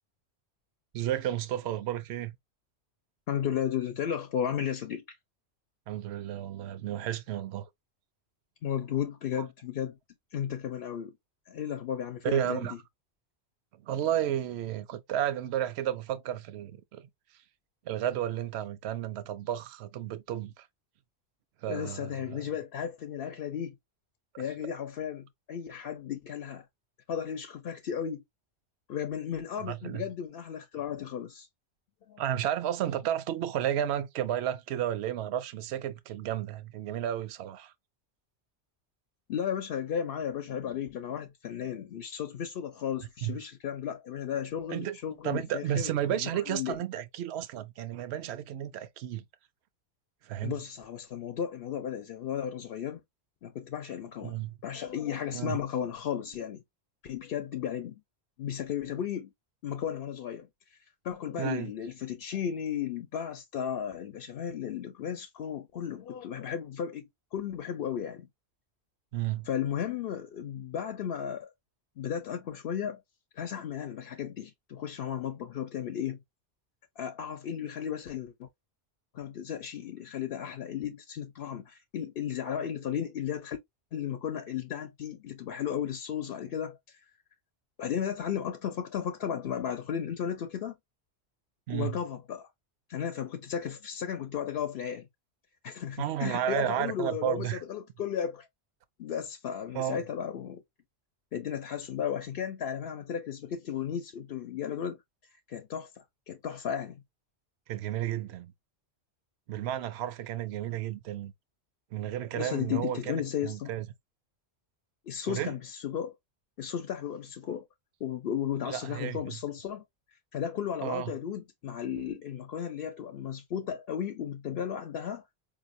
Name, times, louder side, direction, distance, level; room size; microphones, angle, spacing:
voice 1, 0.9-2.3 5.9-7.7 9.4-9.5 12.2-12.7 13.8-17.0 17.9-20.7 21.6-22.4 29.6-30.1 32.2-37.7 43.2-43.4 44.7-45.0 45.2-49.2 50.2-50.6 54.2-54.5 55.3-55.6 61.4-61.7 69.1-69.5 91.7-92.0 96.0-97.6 99.7-100.0 107.7-108.5 109.5-111.3 111.9-113.9 115.3-115.5 118.6-119.4 120.8-121.1, right 11 dB, 75° right, 0.8 m, -32 dB
voice 2, 3.3-5.2 8.6-10.0 10.3-11.1 11.5-12.8 21.7-23.8 24.4-26.7 27.1-28.2 28.9-31.5 32.1-32.2 39.3-46.8 50.4-53.0 53.4-54.4 54.6-56.6 57.0-58.0 58.4-59.3 59.6-60.8 61.0-67.0 67.3-68.3 69.4-71.5 72.0-73.0 73.4-76.2 77.0-78.5 79.1-83.6 83.9-87.0 87.8-90.8 91.7-92.5 92.9-95.1 95.6-98.5 99.0-100.6 101.3-105.0 105.5-107.0 112.3-113.7 115.0-116.1 116.6-117.6 118.0-119.8 120.3-125.2, left 9 dB, 65° left, 0.8 m, -34 dB
4.9 x 2.7 x 2.5 m
omnidirectional pair, 1.1 m